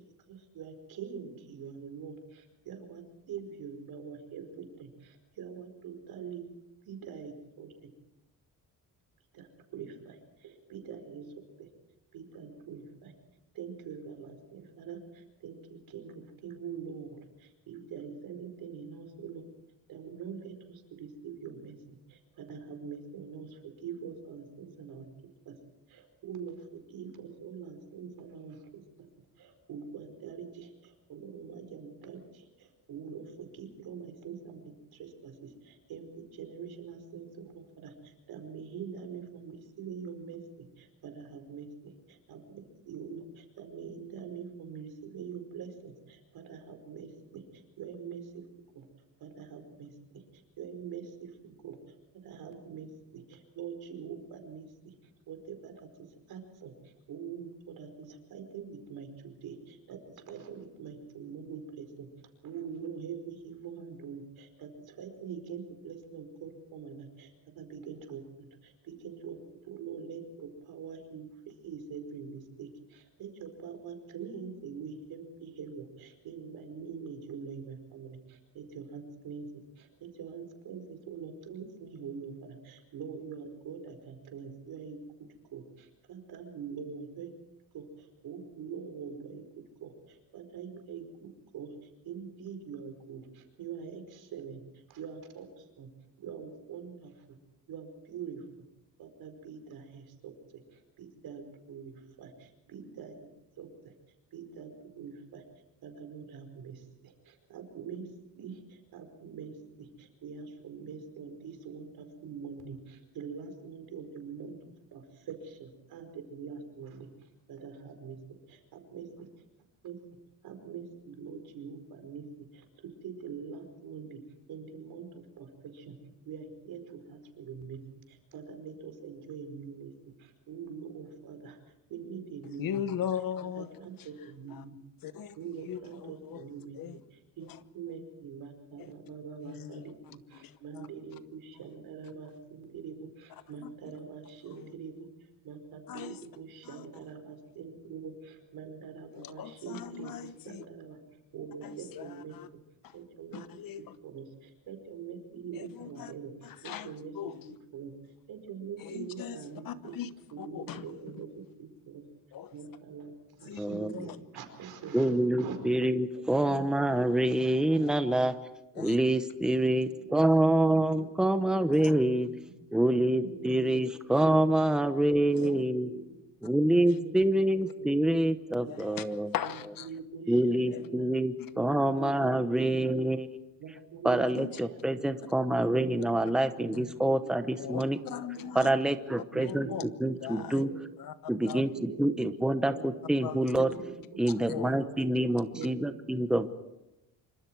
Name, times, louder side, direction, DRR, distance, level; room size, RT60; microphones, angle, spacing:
voice 1, 0.3-6.4 6.9-7.7 9.3-11.7 12.1-13.1 13.5-19.4 19.9-21.7 22.1-25.1 25.5-25.6 25.9-28.6 29.4-48.5 48.7-48.9 49.2-50.2 50.6-51.8 52.2-55.0 55.3-56.7 57.1-62.1 62.4-69.4 69.7-79.5 79.8-85.0 85.5-87.3 87.7-89.5 89.8-91.7 92.1-94.6 94.9-95.9 96.2-97.1 97.7-98.4 99.0-103.3 103.6-103.9 104.3-105.4 105.8-108.1 108.4-114.6 114.9-115.5 115.9-117.1 117.5-118.2 118.5-119.3 119.8-120.0 120.4-122.2 122.5-124.2 124.5-126.0 126.3-127.8 128.1-129.9 130.2-131.6 131.9-132.8 133.6-134.8 135.4-136.8 137.4-140.0 140.3-145.1 145.4-151.0 151.3-152.4 152.9-153.4 153.8-156.3 156.6-157.1 157.7-157.9 158.3-159.9 160.3-162.0 162.5-163.1 163.4-165.6 166.3-166.6 169.8-170.6 171.0-171.4 172.0-173.8 175.6-176.0 176.6-177.2 177.8-177.9 178.5-178.7 179.4-181.0 181.5-182.3 183.6-185.2 185.7-186.7 187.0-187.1 187.4-187.7 188.0-188.1 188.4-188.5 189.3-190.8 191.4-192.2 192.4-192.9 193.5-195.0 195.5-196.0, right 6 dB, 85° right, 5 dB, 5.0 m, -44 dB
voice 2, 132.6-133.7 134.0-134.1 134.5-134.6 135.0-137.0 137.4-137.6 138.8-138.9 139.4-140.9 143.6-143.7 144.4-144.7 145.9-146.2 146.6-146.9 149.1-150.6 151.6-152.5 152.8-153.0 153.3-154.0 155.5-156.1 156.4-157.6 158.8-160.1 160.4-161.0 162.3-162.6 163.4-163.6 163.9-164.2 167.8-167.9 168.7-169.0 171.8-171.9 175.3-175.6 178.7-179.9 180.7-180.8 184.3-184.5 186.7-186.9 187.6-188.8 189.4-189.8 190.2-190.6 191.0-191.7 193.2-193.8 194.3-195.4, left 9 dB, 65° left, 13 dB, 1.2 m, -40 dB
voice 3, 163.6-164.1 164.9-168.3 168.8-172.3 172.7-175.9 176.4-179.3 180.3-183.3 184.0-188.0 188.5-189.7 190.0-190.7 191.3-193.7 194.2-196.5, right 1 dB, ahead, 9 dB, 1.0 m, -26 dB
26.5 x 25.0 x 4.7 m, 0.92 s
cardioid pair, 140°, 36 cm